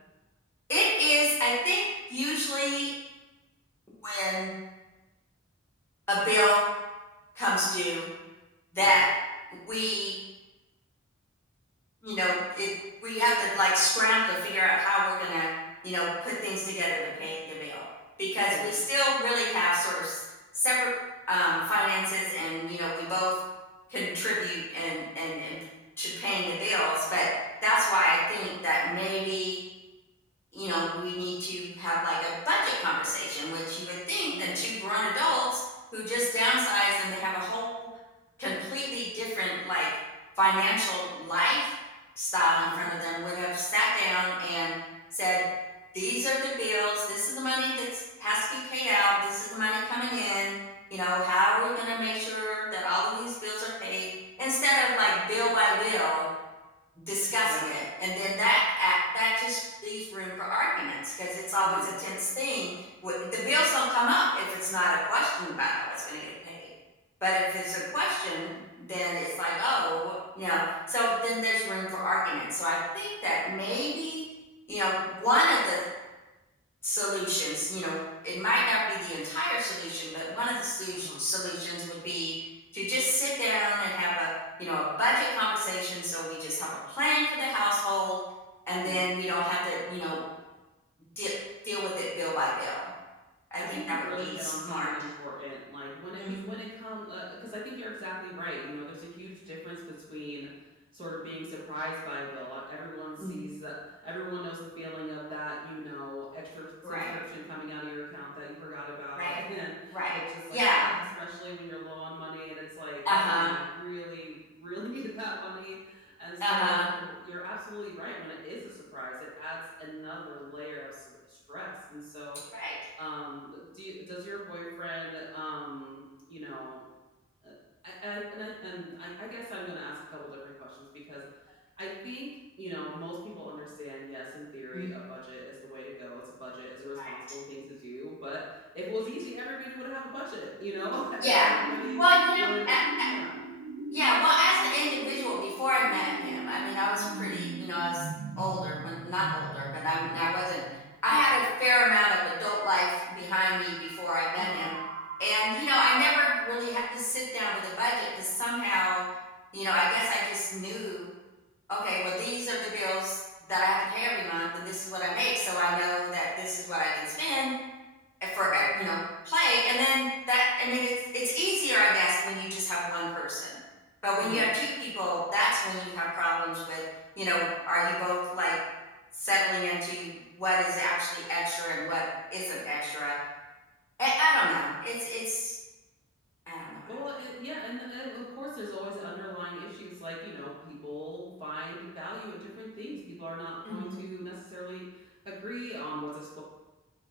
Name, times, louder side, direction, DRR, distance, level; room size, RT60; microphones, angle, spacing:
voice 1, 0.7-1.8 2.1-2.9 4.0-4.5 6.1-6.6 7.3-8.1 8.7-9.1 9.7-10.2 12.0-12.7 13.0-15.5 15.8-17.8 18.2-20.2 20.5-20.9 21.3-23.3 23.9-25.6 26.0-27.3 27.6-29.6 30.5-35.6 35.9-37.8 38.4-39.9 40.4-41.7 42.2-44.7 45.1-45.4 45.9-50.5 50.9-54.1 54.4-56.2 57.0-66.7 67.2-68.5 68.8-74.2 74.7-75.8 76.8-82.5 82.7-84.3 84.6-88.2 88.7-90.2 91.2-91.3 91.6-92.9 93.5-94.3 94.6-94.9 96.2-96.4 103.2-103.4 106.8-107.1 109.2-109.4 109.9-110.2 110.5-110.9 113.0-113.5 116.4-116.9 122.5-122.7 134.7-134.9 137.0-137.1 141.2-141.6 142.0-143.1 143.9-148.0 148.4-150.6 151.0-154.7 155.2-159.0 159.5-161.1 161.7-163.2 163.5-167.5 168.2-169.0 169.2-173.6 174.0-176.8 177.2-178.5 179.2-182.0 182.3-183.1 184.0-185.6 186.5-186.8 193.6-194.0, equal, 10° left, -8 dB, 1.1 m, -28 dB
voice 2, 18.5-18.8 34.3-34.6 42.6-42.9 57.1-57.2 57.4-57.7 61.6-61.9 80.9-81.2 88.7-89.1 93.6-100.5 100.9-122.6 123.0-126.8 127.4-127.6 127.8-130.8 131.1-132.3 132.6-138.4 138.7-142.0 142.4-142.7 143.0-143.3 154.3-154.7 168.4-168.7 174.2-174.5 186.9-196.4, equal, 30° right, -8 dB, 1.1 m, -40 dB
sound 1, 140.6-156.8, right 5 dB, 80° right, 0.3 m, -41 dB
3.7 x 3.2 x 3.3 m, 1.1 s
head